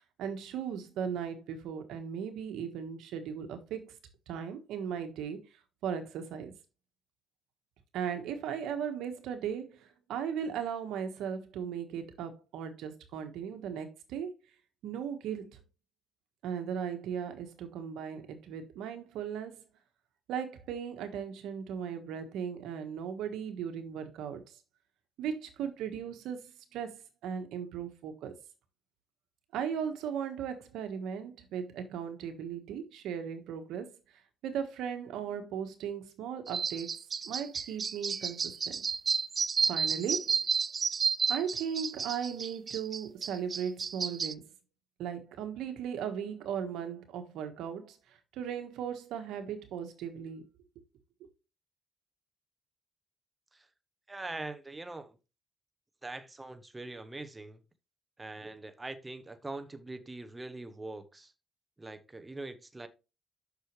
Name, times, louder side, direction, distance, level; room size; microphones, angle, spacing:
voice 1, 0.2-3.9 4.3-5.4 5.8-6.5 7.9-14.3 14.8-15.6 16.4-19.6 20.3-24.4 25.2-26.4 26.7-28.3 29.5-33.9 34.4-36.9 37.3-38.9 39.7-40.4 41.3-44.4 45.0-48.0 48.3-50.4, right 8 dB, 85° right, 1.4 m, -37 dB
sound 1, 36.5-44.3, right 5 dB, 40° right, 0.4 m, -32 dB
voice 2, 54.1-55.2 56.0-57.6 58.2-61.3 61.8-62.9, right 2 dB, 20° right, 1.0 m, -42 dB
8.0 x 6.3 x 3.2 m
cardioid pair, 90°, 0 cm